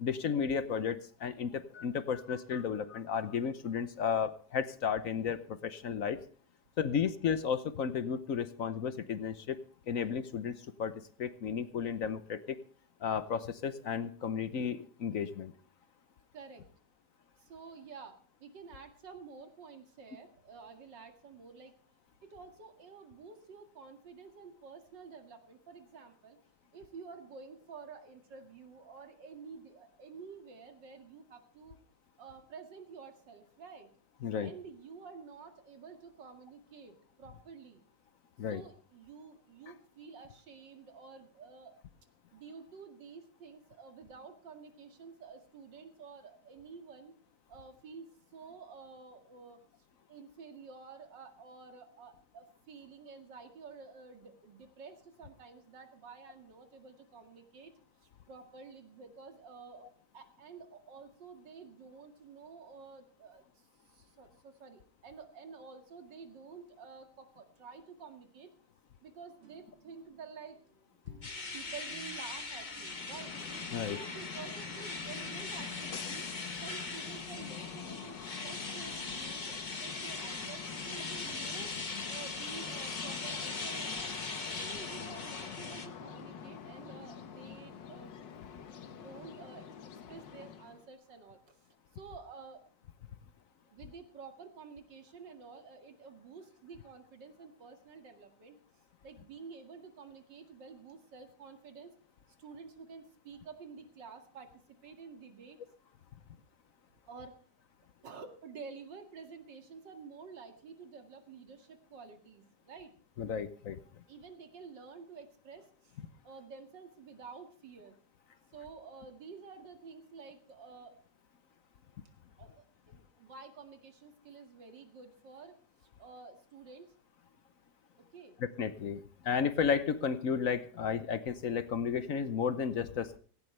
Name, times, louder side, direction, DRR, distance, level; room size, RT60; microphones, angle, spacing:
voice 1, 0.0-6.2 6.8-9.6 9.9-12.6 13.0-15.5 34.2-34.5 38.4-38.6 73.7-74.0 113.2-113.8 128.4-133.2, left 7 dB, 55° left, 13 dB, 1.1 m, -33 dB
voice 2, 16.3-16.6 17.4-21.7 22.2-26.4 26.7-31.8 32.2-33.9 34.4-37.8 38.5-41.8 42.3-47.1 47.5-49.6 50.1-57.7 58.0-59.9 60.1-68.5 69.0-70.6 71.5-73.3 73.9-76.2 76.6-81.7 82.1-84.1 84.6-88.1 88.9-89.7 90.1-91.6 91.9-92.6 93.7-98.6 99.0-101.9 102.4-104.5 104.8-105.6 107.1-107.3 108.0-112.9 114.1-116.0 116.2-118.0 118.5-120.9 122.4-125.5 125.8-126.9 128.1-128.4, right 5 dB, 80° right, 6 dB, 2.8 m, -50 dB
sound 1, 69.3-77.0, right 5 dB, 35° right, 2.9 m, -59 dB
sound 2, 71.2-85.9, left 3 dB, 25° left, 1.5 m, -41 dB
sound 3, 72.8-90.9, left 8 dB, 80° left, 1.9 m, -46 dB
17.5 x 16.5 x 3.3 m, 0.43 s
omnidirectional pair, 1.9 m